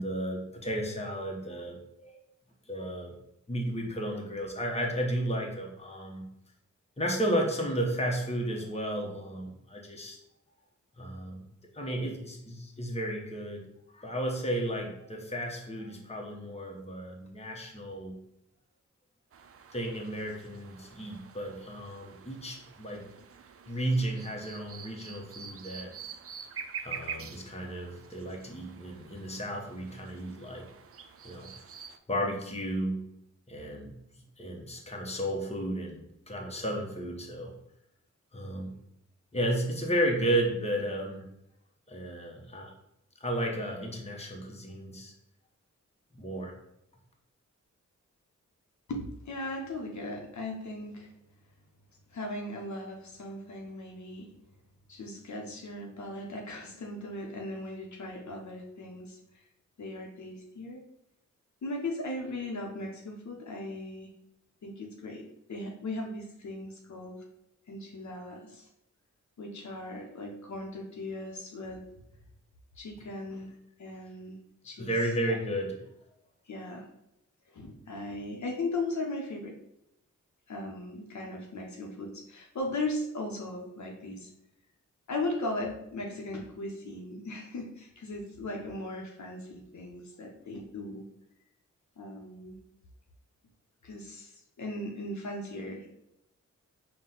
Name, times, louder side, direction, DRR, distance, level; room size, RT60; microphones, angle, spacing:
voice 1, 0.0-2.2 2.7-3.1 3.5-6.3 7.0-10.2 11.0-11.4 11.7-13.6 13.9-18.2 19.7-23.0 23.7-25.9 26.8-30.7 31.2-31.5 32.1-33.1 33.5-33.9 34.4-37.5 38.3-38.7 39.3-41.2 41.9-42.7 43.2-45.1 46.1-46.5 74.8-75.8, right 1 dB, 20° left, 0 dB, 0.9 m, -33 dB
sound 1, 19.3-32.0, right 6 dB, 50° right, 0.4 m, -46 dB
voice 2, 48.9-51.1 52.1-54.3 54.9-59.4 59.8-60.8 61.6-64.1 64.6-67.2 67.7-68.7 69.4-71.8 72.8-74.4 74.6-74.9 76.4-76.9 77.5-79.5 80.5-84.3 85.1-91.0 92.0-92.6 93.8-96.0, left 2 dB, 65° left, 1 dB, 0.8 m, -38 dB
4.1 x 2.2 x 3.8 m, 0.81 s
cardioid pair, 60°, 31 cm